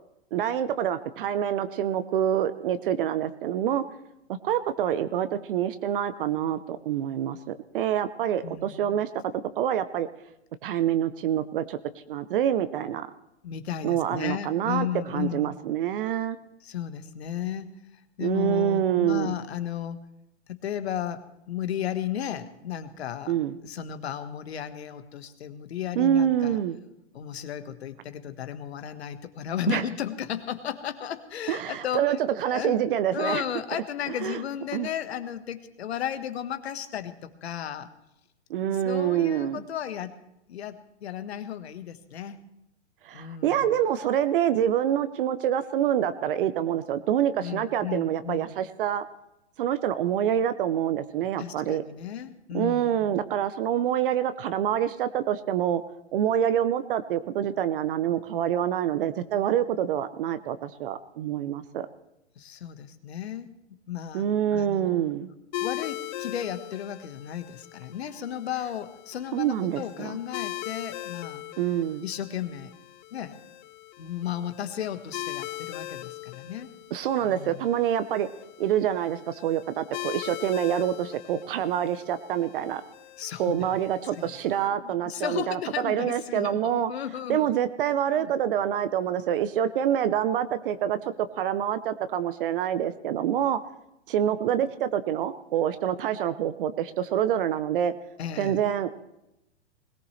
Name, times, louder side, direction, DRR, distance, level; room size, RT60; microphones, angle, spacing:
voice 1, 0.3-3.8 4.3-9.1 9.6-10.1 10.6-11.8 12.1-13.1 13.8-16.4 18.2-19.4 23.3-23.6 26.0-26.8 29.7-29.8 31.5-33.4 34.2-34.4 34.7-34.9 38.5-39.6 43.0-49.0 49.6-51.8 52.5-55.8 56.1-61.9 64.1-65.3 69.3-70.1 71.6-72.0 76.9-78.3 78.6-82.8 83.4-86.9 87.3-91.0 91.4-93.6 94.1-97.9 98.4-98.9, right 10 dB, 50° right, 11 dB, 0.8 m, -26 dB
voice 2, 8.4-8.9 13.4-15.6 16.6-17.7 18.2-20.0 20.5-21.2 21.5-23.3 23.6-26.6 27.1-32.8 33.1-37.9 38.6-40.1 40.5-42.4 43.1-43.7 47.4-48.6 51.4-53.2 62.4-63.5 63.9-65.0 65.6-71.4 72.0-72.7 73.1-73.4 74.0-76.7 77.2-77.7 83.2-83.7 84.2-84.4 84.8-87.6 87.9-88.3 98.2-98.6, left 10 dB, 65° left, 11 dB, 1.5 m, -34 dB
sound 1, 65.5-84.7, left 15 dB, 45° left, 0.5 m, -40 dB
21.0 x 17.5 x 3.3 m, 0.86 s
hypercardioid pair, 120°, 34 cm